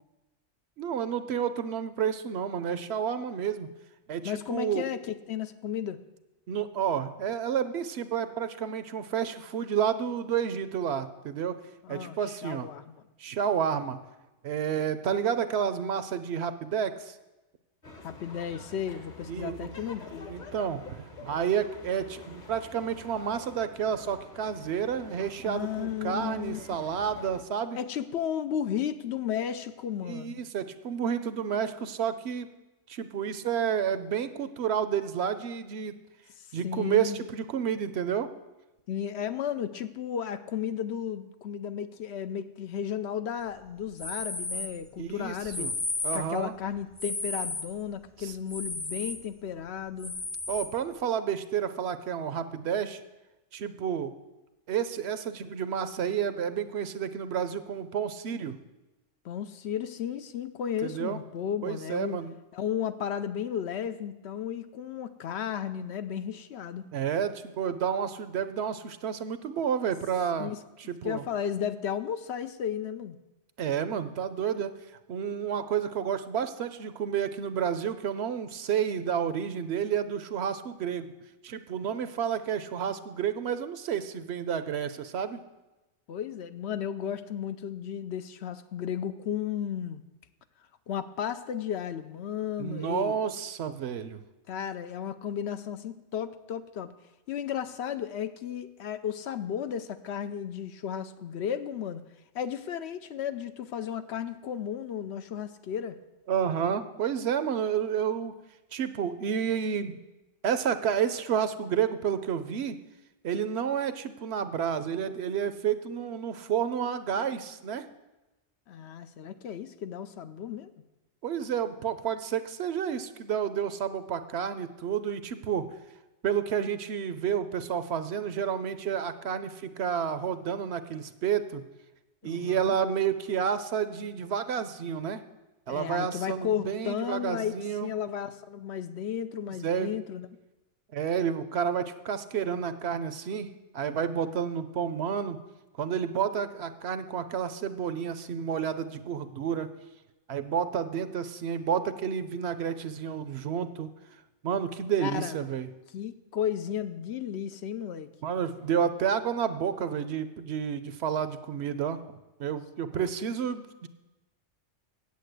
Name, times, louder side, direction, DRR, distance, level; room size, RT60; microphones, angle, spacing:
voice 1, 0.8-3.7 4.1-4.9 6.5-11.6 11.9-12.7 13.2-14.0 14.4-17.2 19.3-19.7 20.3-27.8 30.1-32.5 32.9-36.0 36.5-38.3 45.0-45.7 46.0-46.5 48.2-48.3 50.5-53.0 53.5-54.1 54.7-58.6 60.8-61.2 61.6-62.3 66.9-70.5 70.9-71.2 73.6-74.7 75.1-81.1 81.4-85.4 92.6-94.2 106.3-108.4 108.7-110.0 110.4-112.8 113.2-117.9 121.2-125.7 126.2-131.6 132.2-135.2 135.7-137.9 139.6-140.0 140.9-145.4 145.8-149.7 150.3-153.9 154.4-155.7 158.2-162.0 162.4-163.9, right 8 dB, 65° right, 11 dB, 0.8 m, -30 dB
voice 2, 4.2-6.0 11.8-12.9 18.0-20.3 25.4-26.8 27.8-30.4 36.4-37.2 38.9-45.7 46.1-50.1 59.2-62.2 62.5-66.9 70.4-70.6 71.0-73.2 86.1-90.0 90.9-93.2 94.5-96.9 97.3-102.0 102.3-106.0 118.7-120.7 132.2-132.7 135.7-137.5 137.8-140.3 144.2-144.3 155.0-155.4 155.9-158.1 162.9-163.1, left 9 dB, 70° left, 11 dB, 0.8 m, -34 dB
sound 1, 17.8-27.4, left 2 dB, 40° left, 1.2 m, -48 dB
sound 2, 44.0-44.8 45.5-46.3 47.0-47.7 48.5-49.2 50.0-50.7, left 2 dB, 25° left, 0.4 m, -33 dB
8.3 x 8.2 x 8.0 m, 1.1 s
omnidirectional pair, 1.2 m